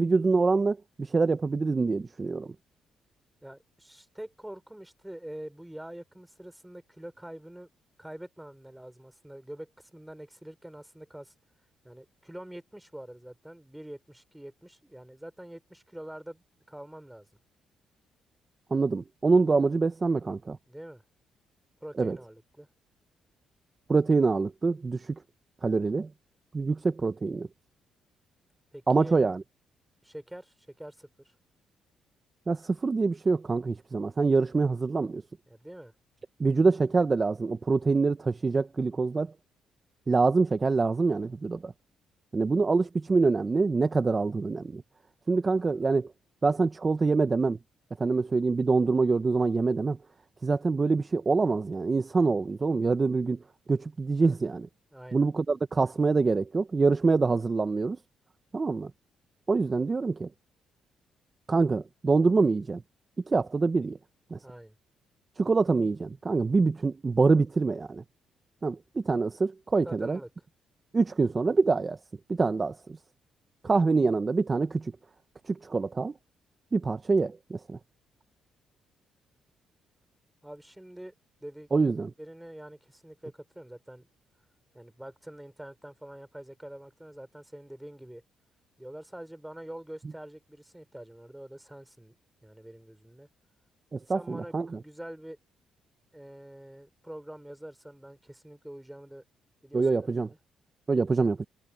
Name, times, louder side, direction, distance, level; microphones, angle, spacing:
voice 1, 0.0-2.5 18.7-20.6 22.0-22.2 23.9-25.1 25.6-26.1 26.5-27.5 28.9-29.4 32.5-35.2 36.4-39.3 40.1-41.7 42.3-44.8 45.3-46.1 46.4-47.6 48.0-50.0 50.4-53.4 53.7-54.7 55.1-58.0 58.5-58.9 59.5-60.3 61.5-62.8 63.3-64.0 64.3-64.4 65.4-68.0 68.6-70.2 70.9-72.0 72.3-72.8 73.6-74.9 75.5-76.1 76.7-77.8 81.7-82.1 93.9-94.8 99.7-100.3 100.9-101.5, right 4 dB, 30° right, 1.1 m, -25 dB
voice 2, 3.4-7.7 8.0-11.3 11.8-17.3 20.7-21.0 21.8-22.7 28.7-29.2 30.0-31.3 35.5-35.9 54.9-55.3 64.4-64.8 69.8-70.3 80.4-81.1 81.4-81.7 82.2-84.1 84.7-88.2 88.8-92.1 92.4-93.3 94.1-95.4 96.1-99.2 99.6-100.4, right 1 dB, 5° right, 4.3 m, -45 dB
cardioid pair, 90°, 0 cm